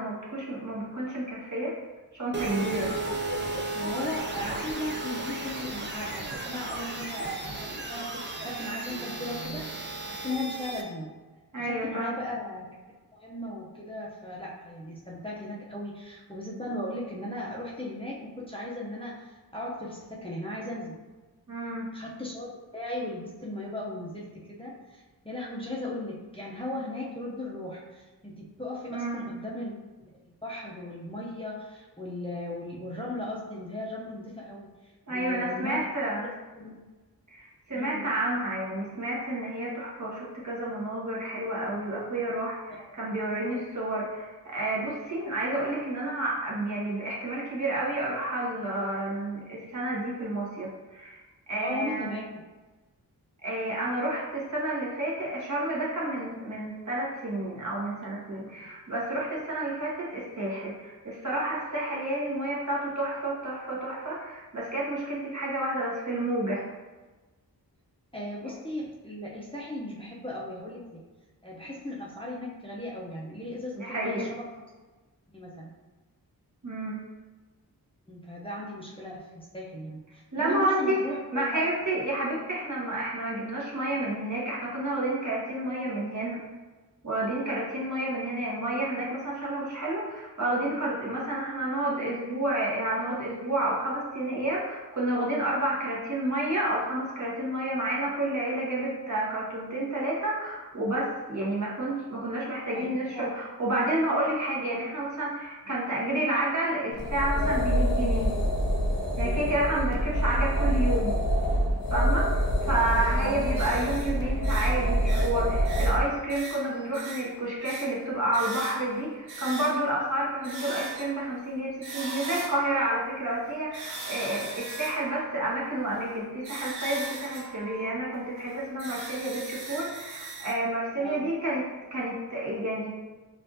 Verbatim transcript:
معرفتكوش ما بتكونش مكفية شنطة كبيرة. ولا أكيد مش أنا مش لازم أيوة معاه صح. بقى مهمة وكده، فلا يعني استمتعت هناك قوي. وبالذات بقى انا بقول لك ان انا رحت هناك ما كنتش عايزه ان انا اقعد في السكن، يعني انا عايزه انزل. مم. خدت الشاور بتاعي ولبست المايه بقى ونزلت كده. يا لهوي مش عايزه اقول لك، يعني هوا هناك يرد الروح. انت بتقفي اصلا مم. قدام البحر والميه وال... وال- والرمله، قصدي ان هي الرمله نظيفه قوي أيوة وال- أنا والميه سمعت سمعت امم عنها، يعني سمعت ان هي تحفة وشفت كذا مناظر حلوة قوي، واخويا راح كان بيوريني الصور. آه، بصي عايزة اقولك ان انا يعني باحتمال كبير قوي اروح ال- السنة دي في المصيف. اه وانا آه، كمان. آه، انا رحت السنة اللي فاتت شرم، ده كان من من ثلاث سنين او من سنتين. بس رحت السنة اللي فاتت الساحل. الصراحة الساحل يعني المية بتاعته تحفة تحفة تحفة. بس كانت مشكلتي في حاجة واحدة بس، في الموجة. آه بصي ال- الساحل مش بحبه قوي، اقول لك ليه. آه بحس ان الاسعار هناك غاليه قوي، يعني ليه ازاز دي ميه حقيقة. يشربها ب خمسة جنيه مثلا. مم. فده عندي مشكله في الساحل يعني. لا كمان ما بصي انتي، مطروح ما حبيبتي يا حبيبتي، احنا ما احنا ما جبناش ميه من هناك، احنا كنا واخدين كراتين ميه من هنا. واخدين كراتين ميه من هنا، يعني الميه هناك مثلا شرم مش حلو. واخدين كرت... مثلا احنا هنقعد اسبوع، هنقعد اسبوع او خمس ايام. كنا واخدين اربع كراتين ميه او خمس كراتين ميه معانا، كل عيله جابت كرتونتين ثلاثه. وبس يعني ما كنت ما كناش محتاجين نشرب. ايوه. وبعدين هقول لك حاجه، يعني احنا مثلا كان تأجير العجل الساعه مثلا ب مية جنيه. يعني كده كده احنا ما بنركبش عجل كل يوم، فاهمة؟ فهي بيبقى يوم يومين عادي مشوار. الايس كريم كنا بنروح من الكشكات اللي بتبقى على البحر دي. كان برضو الاسعار في حدود الايس كريم بخمسين جنيه ستين جنيه زي القاهرة على فكرة. بس هي آه، الساحل بس اماكن واماكن، في ساحل صيد وفي ساحل شرير. يعني انا كنت في حتة اسمها مارسيليا بيتش فور. آه، مارسيليا اه دي كانت كانت يعني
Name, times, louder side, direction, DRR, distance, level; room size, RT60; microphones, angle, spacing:
voice 1, 0.0-1.7 2.1-2.9 11.5-12.1 21.5-21.9 28.9-29.2 35.1-36.3 37.3-51.2 51.5-52.2 53.4-66.6 68.4-68.5 73.8-74.3 76.6-77.0 80.3-81.0 81.3-86.4 87.0-108.3 109.2-111.2 111.9-131.6 131.9-132.9, right 1 dB, 50° right, -5 dB, 1.3 m, -30 dB
sound 1, 2.3-10.8, right 2 dB, 30° right, 0.5 m, -34 dB
voice 2, 3.7-11.1 11.6-12.7 13.1-21.0 21.9-34.7 35.1-35.9 36.1-36.8 37.7-38.2 42.7-43.1 51.6-52.5 58.6-58.7 68.1-71.0 71.4-74.7 75.3-75.8 78.1-81.7 102.7-103.3 105.7-105.8 109.2-109.5 112.6-112.8 113.2-113.4 131.0-131.3, left 1 dB, 15° left, -5 dB, 0.7 m, -37 dB
sound 2, 106.9-116.0, equal, 70° left, 1.0 m, -26 dB
sound 3, 111.7-111.8 112.6-122.9 123.4-130.5, right 3 dB, 85° right, 0.7 m, -40 dB
5.5 x 2.4 x 2.7 m, 1.2 s
wide cardioid pair, 80°, 37 cm